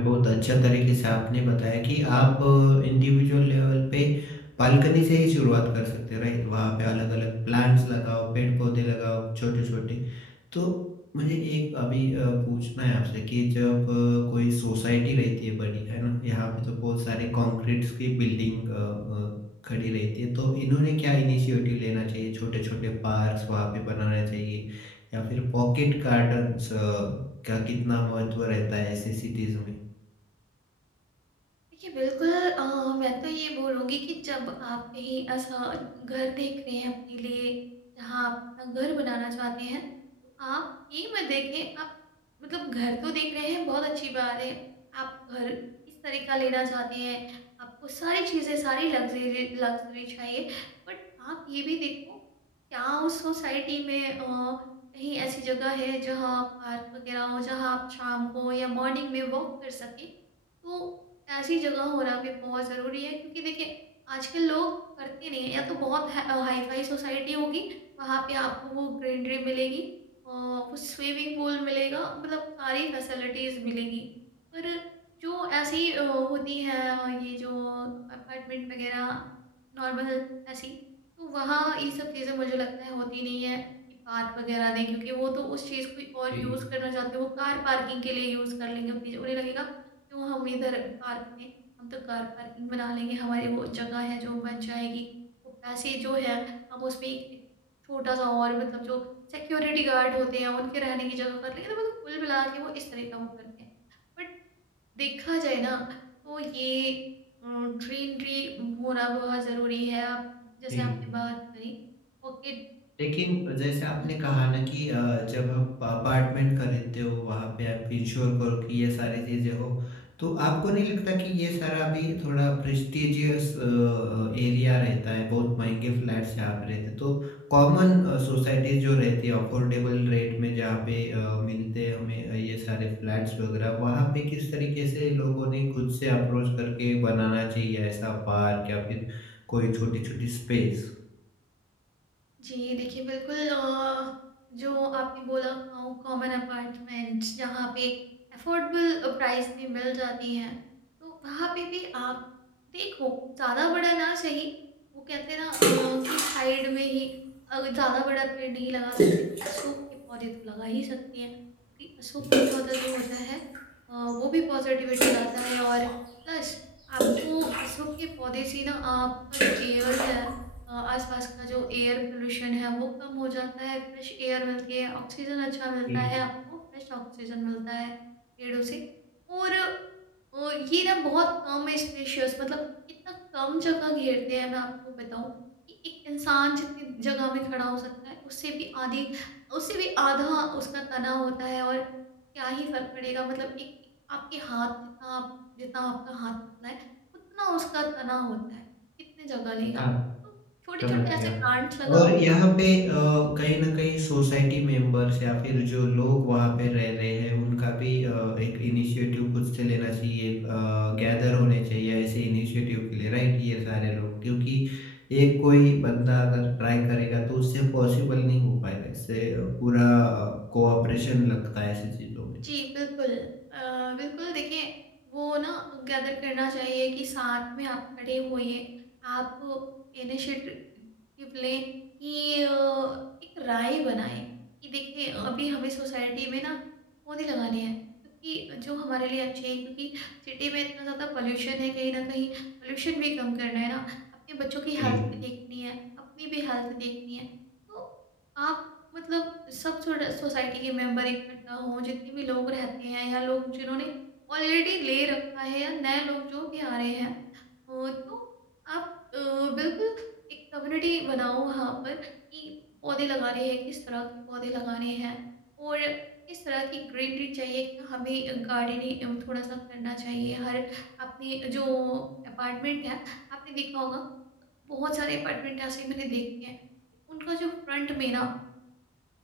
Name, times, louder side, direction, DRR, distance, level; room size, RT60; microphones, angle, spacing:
voice 1, 0.0-10.7 11.1-19.4 19.6-29.7 86.3-86.5 110.7-111.0 113.0-140.9 175.9-176.0 199.7-199.9 200.8-201.3 201.8-222.3 244.8-245.0, left 1 dB, 65° left, 1 dB, 0.6 m, -25 dB
voice 2, 31.8-37.5 38.0-39.8 40.4-40.6 40.9-41.9 42.4-44.5 44.9-45.6 46.0-47.4 47.8-52.1 52.7-54.6 54.9-60.1 60.6-60.8 61.3-63.7 64.1-64.7 65.0-67.6 68.0-69.8 70.2-74.0 74.5-74.8 75.2-79.2 79.7-80.7 81.2-83.6 84.1-89.7 90.1-91.5 91.8-95.0 95.6-96.4 96.7-97.2 97.9-99.0 99.3-103.5 104.2-104.3 105.0-105.8 106.2-106.9 107.4-110.2 110.6-111.7 112.2-112.6 114.0-114.1 142.4-144.1 144.5-147.9 148.3-150.5 151.0-152.2 152.7-154.5 154.9-157.1 157.5-159.1 159.4-159.8 160.1-161.3 162.0-162.2 162.5-163.4 163.9-165.9 166.3-166.6 166.9-170.3 170.7-177.9 178.4-178.8 179.3-179.7 180.3-182.6 183.1-185.3 186.0-191.8 192.3-193.5 194.1-194.7 195.0-195.2 195.6-196.3 196.6-196.7 197.3-198.6 199.2-199.8 200.7-202.1 222.4-224.7 225.1-228.6 229.0-229.6 229.9-230.8 231.2-231.6 232.0-233.0 233.4-234.2 234.6-236.6 237.1-237.7 238.2-244.0 244.3-245.8 246.2-247.3 247.7-247.8 248.4-248.6 248.9-253.9 254.3-257.4 257.7-258.2 258.7-258.8 259.1-260.0 260.5-262.0 262.3-262.5 262.8-265.2 265.6-265.9 266.3-272.0 272.4-273.2 273.5-274.0 274.7-276.5 277.1-278.3, right 3 dB, 65° right, 3 dB, 0.4 m, -30 dB
Rocks into water at Spfd Lake, 155.4-156.8 157.0-157.1 157.7-157.8 158.1-158.2 158.9-159.8 160.3-160.4 162.2-163.6 164.1-164.2 164.9-166.1 166.3-171.9, right 1 dB, 30° right, 0.7 m, -28 dB
2.5 x 2.2 x 3.0 m, 0.82 s
head